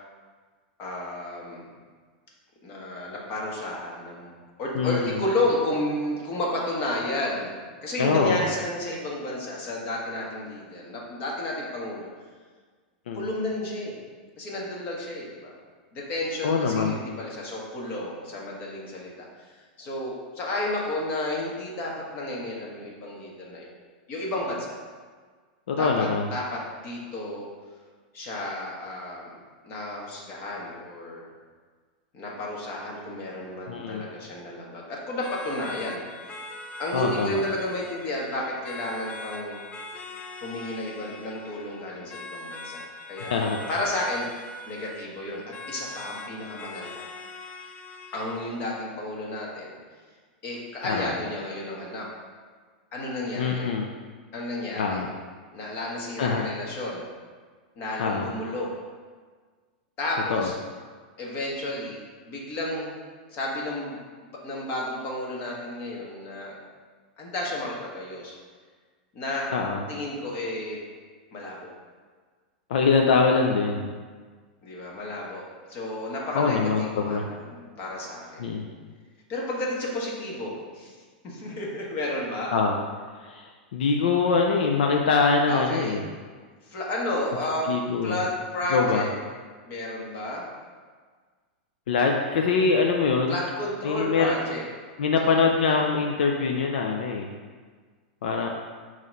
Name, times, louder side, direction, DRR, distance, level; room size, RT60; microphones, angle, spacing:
voice 1, 0.8-1.7 2.6-4.3 4.6-7.5 7.8-12.1 13.1-13.9 14.4-15.5 15.9-19.3 19.8-23.7 24.1-24.7 25.8-27.5 28.1-29.4 29.6-31.3 32.1-36.0 36.8-39.6 40.4-42.8 43.1-47.0 48.1-49.8 50.4-52.1 52.9-53.7 54.3-55.0 55.5-57.1 57.8-58.7 60.0-60.5 61.2-62.9 63.3-66.6 67.2-68.4 69.1-69.5 69.9-70.8 71.3-71.7 74.6-78.5 79.3-80.9 81.2-82.5 85.5-86.0 86.6-87.7 88.0-89.1 89.7-90.4 93.3-94.6 95.2-95.4, left 1 dB, 40° left, -3 dB, 1.5 m, -32 dB
voice 2, 4.7-5.2 8.0-8.4 13.1-13.2 16.4-17.0 25.7-26.3 33.7-34.0 36.9-37.4 43.3-43.6 50.8-51.1 53.4-53.8 54.8-55.1 56.2-56.4 58.0-58.3 60.3-60.5 69.5-69.8 72.7-73.9 76.3-77.3 78.4-78.7 82.5-82.8 83.2-86.0 87.7-88.2 88.7-89.1 91.9-93.4 93.8-94.3 95.0-97.3 98.2-98.5, left 5 dB, 80° left, 1 dB, 0.5 m, -23 dB
sound 1, 35.2-48.8, left 2 dB, 25° left, 0.4 m, -41 dB
5.6 x 3.1 x 5.3 m, 1.5 s
supercardioid pair, 135°, 5 cm